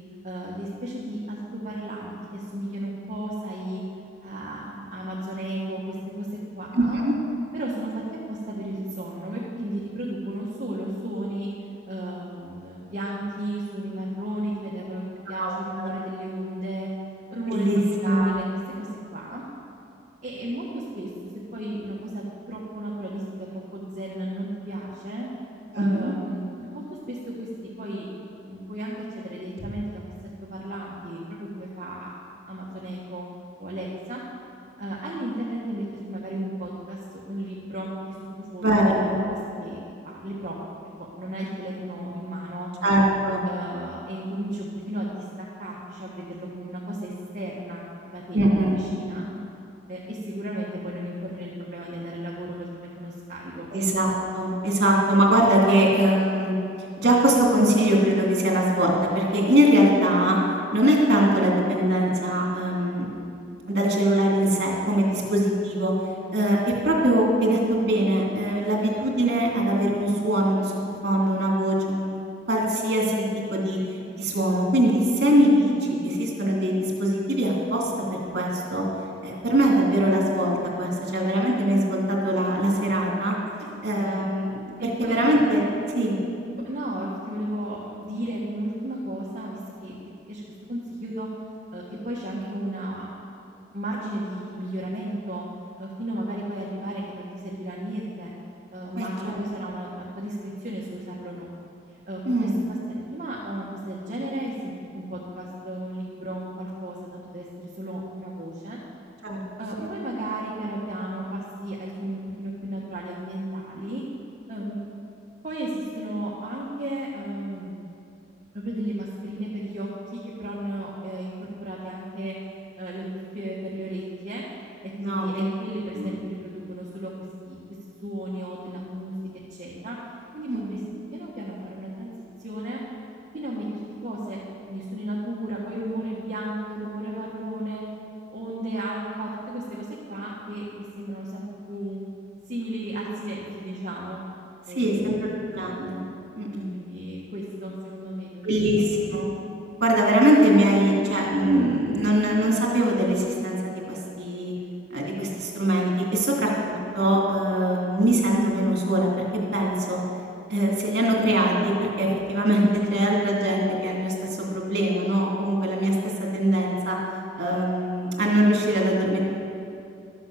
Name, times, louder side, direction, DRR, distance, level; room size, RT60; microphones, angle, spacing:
voice 1, 0.2-1.4 1.6-3.8 4.2-6.3 6.5-7.0 7.5-8.0 8.3-11.5 11.9-16.9 17.3-18.5 18.8-19.4 20.2-21.1 21.5-25.3 25.7-28.1 28.4-32.1 32.5-33.3 33.6-34.2 34.8-39.8 40.0-40.6 41.2-42.7 43.4-49.2 49.9-53.7 83.9-84.2 85.0-85.3 86.6-90.0 90.3-91.3 91.7-93.1 93.7-95.4 95.8-98.3 98.7-101.5 102.1-108.8 109.6-114.0 114.5-114.8 115.4-117.8 118.5-122.3 122.8-123.1 123.3-124.4 124.8-127.1 127.4-127.6 128.0-129.1 129.5-130.0 130.3-130.8 131.1-132.1 132.4-132.8 133.3-133.6 134.0-134.4 134.7-137.8 138.3-140.7 141.0-142.0 142.5-144.2 144.7-145.3 146.7-148.5 148.8-148.9, right 1 dB, 45° right, -5 dB, 1.5 m, -34 dB
voice 2, 6.7-7.1 15.4-15.5 15.8-15.9 17.5-17.8 18.0-18.3 25.7-26.1 38.6-39.2 42.8-43.4 48.3-48.8 53.7-56.5 57.0-60.4 60.7-63.1 63.7-65.9 66.3-70.7 71.0-72.2 72.5-73.8 74.1-75.7 76.0-78.8 79.2-83.3 83.8-85.6 85.9-86.2 98.9-99.4 102.3-102.6 109.2-109.4 109.8-109.9 125.0-125.5 125.9-126.1 130.5-130.7 144.8-146.0 146.4-146.7 148.4-149.3 149.8-154.5 154.9-159.1 159.5-160.0 160.5-167.0 167.4-169.2, right 1 dB, 65° right, -2 dB, 2.6 m, -22 dB
12.5 x 7.8 x 7.3 m, 2.6 s
head